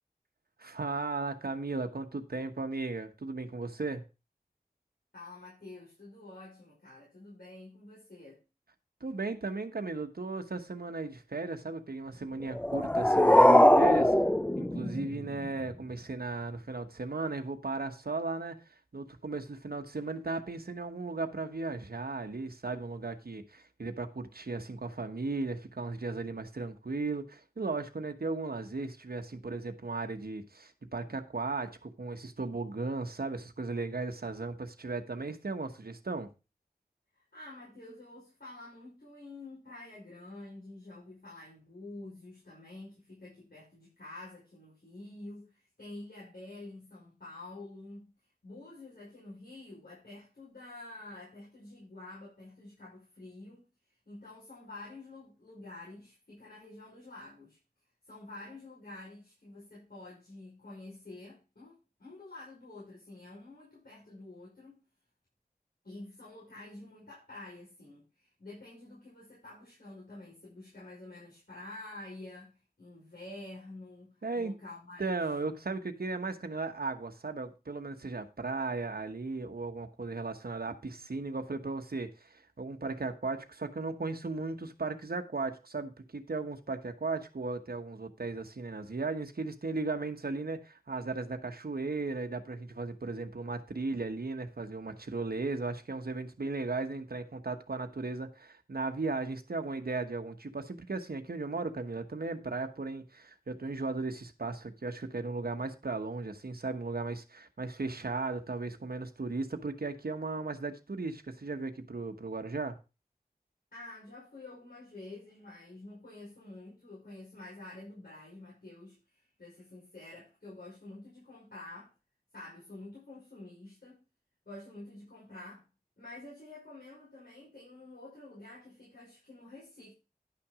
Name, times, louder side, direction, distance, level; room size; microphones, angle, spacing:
voice 1, 0.6-4.0 9.0-14.2 14.6-18.5 18.9-36.3 74.2-74.5 75.0-112.8, right 3 dB, 75° right, 1.1 m, -36 dB
voice 2, 5.1-8.4 37.1-48.1 48.4-53.7 54.1-57.6 58.1-64.8 65.8-75.2 113.7-121.9 122.3-124.0 124.5-125.7 126.0-129.9, left 2 dB, 80° left, 5.4 m, -48 dB
sound 1, 12.5-15.5, left 1 dB, 10° left, 0.5 m, -22 dB
10.5 x 6.0 x 4.9 m
wide cardioid pair, 50°, 16 cm